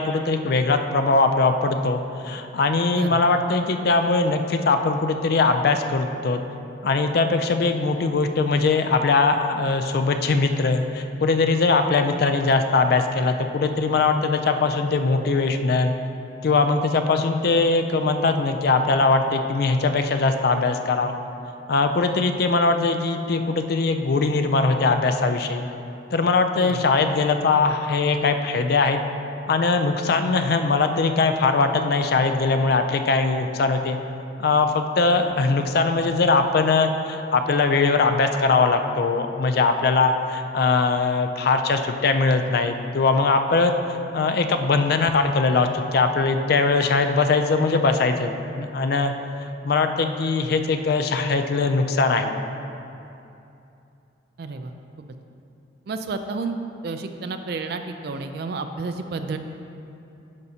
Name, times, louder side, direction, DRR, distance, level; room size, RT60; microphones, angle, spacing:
voice 1, 0.0-6.4 6.8-15.9 16.4-21.1 21.7-25.6 26.1-29.0 29.5-34.0 34.4-49.1 49.6-52.5, left 3 dB, 50° left, 7 dB, 0.4 m, -21 dB
voice 2, 54.4-54.7 55.9-56.6 56.8-59.4, right 3 dB, 50° right, 7 dB, 0.3 m, -30 dB
10.5 x 5.3 x 2.8 m, 2.8 s
head